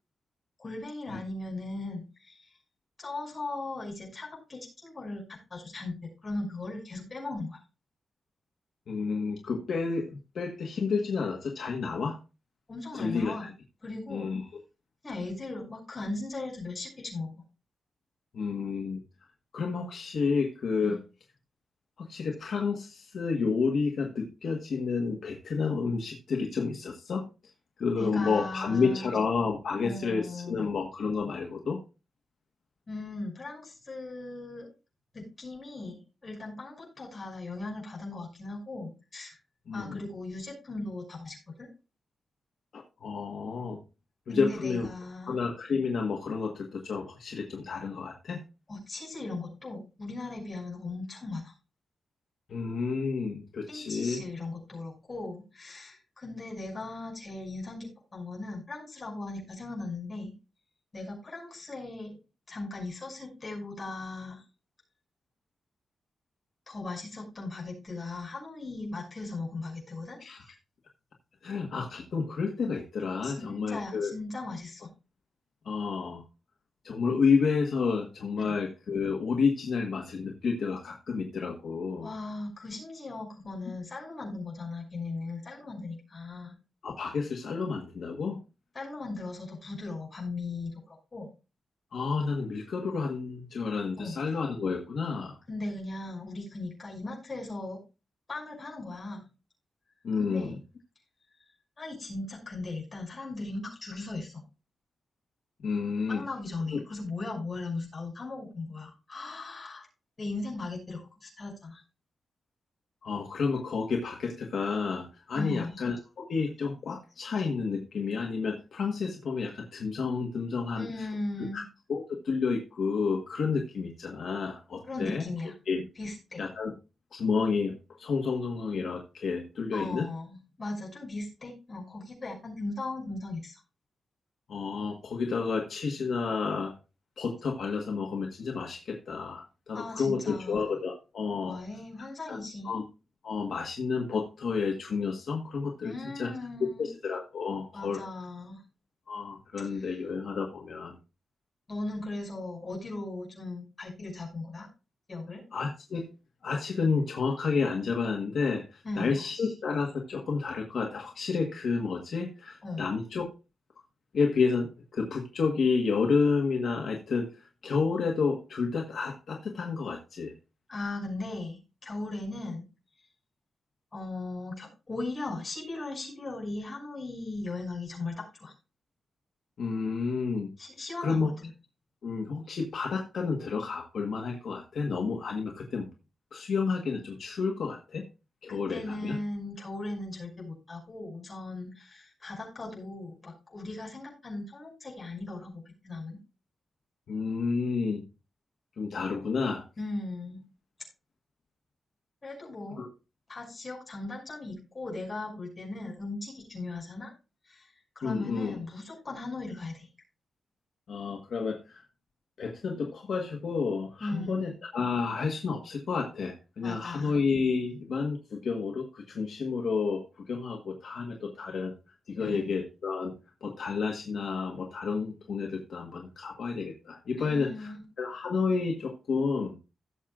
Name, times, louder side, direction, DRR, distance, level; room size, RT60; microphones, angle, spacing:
voice 1, 0.6-2.5 3.0-7.6 12.7-13.5 13.8-14.3 15.0-17.3 20.8-21.0 28.0-29.2 29.8-30.7 32.9-34.7 35.1-39.4 39.7-41.7 44.3-45.4 48.7-51.5 53.7-60.3 60.9-62.2 62.5-64.4 66.7-70.2 70.4-70.5 73.2-74.9 78.4-78.6 82.0-86.6 88.7-91.3 94.0-94.2 95.5-97.8 98.3-99.3 100.2-100.6 101.8-104.4 106.1-109.9 110.2-111.8 115.3-115.8 120.8-121.7 124.9-125.6 125.9-126.4 129.7-133.6 139.7-140.7 141.4-142.8 145.8-146.9 147.7-148.6 149.6-150.0 151.7-154.7 155.1-155.5 158.8-159.6 162.6-162.9 170.7-172.6 173.9-178.5 180.6-181.5 188.5-196.2 199.8-200.4 202.2-202.9 203.3-207.1 207.4-209.9 214.0-214.5 216.6-217.2 222.2-222.6 227.2-227.8, left 2 dB, 30° left, -3 dB, 6.1 m, -38 dB
voice 2, 8.9-12.2 12.9-13.5 14.1-14.4 18.3-19.0 19.5-21.0 22.0-27.3 27.8-31.8 39.7-40.0 42.7-43.8 44.3-44.9 45.3-48.4 52.5-54.2 70.2-70.4 71.4-74.1 75.6-76.2 76.8-82.1 86.8-88.4 91.9-95.4 100.0-100.6 105.6-106.2 106.7-106.8 113.0-120.9 121.5-121.6 121.9-125.3 125.7-125.8 126.4-126.7 127.1-130.1 134.5-136.7 137.2-141.6 142.3-142.8 143.2-146.3 146.6-148.0 149.1-151.0 155.5-156.1 156.4-163.3 164.1-170.3 179.6-180.5 181.0-181.3 182.0-185.9 186.3-188.0 188.4-189.2 197.1-198.0 198.8-199.6 202.8-202.9 208.0-208.6 210.9-211.8 212.4-221.7 222.1-223.1 223.4-227.7 228.0-229.6, left 5 dB, 65° left, 1 dB, 1.4 m, -30 dB
17.0 x 7.4 x 2.4 m, 0.30 s
wide cardioid pair, 135°, 0 cm